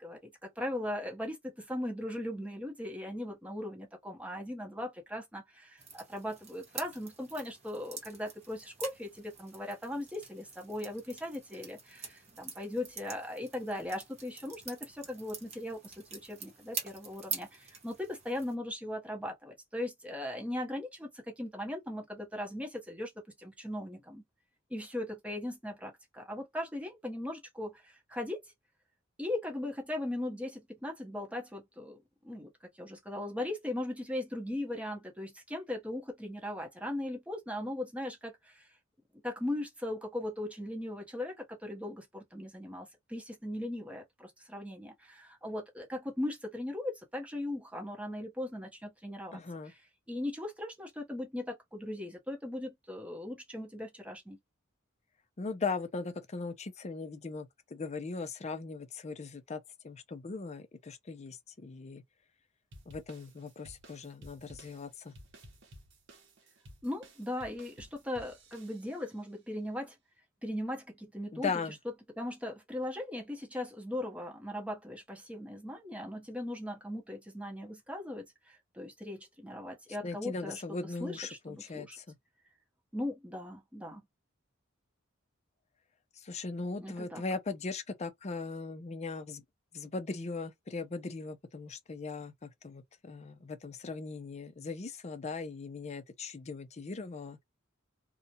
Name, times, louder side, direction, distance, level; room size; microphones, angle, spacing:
voice 1, 0.0-23.1 23.4-24.2 24.7-28.4 29.2-32.0 32.2-32.5 32.8-38.7 39.2-49.4 50.1-54.4 66.8-70.0 70.4-71.5 72.2-80.6 81.0-82.0 82.9-84.0 86.8-87.2, left 1 dB, 5° right, 0.7 m, -38 dB
sound 1, 5.8-18.6, right 5 dB, 35° right, 0.8 m, -46 dB
voice 2, 49.3-49.7 55.4-62.0 62.9-65.1 71.3-71.8 80.0-82.2 86.1-89.4 89.7-97.4, left 4 dB, 35° left, 0.4 m, -39 dB
sound 2, 62.7-69.2, right 1 dB, 60° right, 0.8 m, -55 dB
2.4 x 2.1 x 2.7 m
head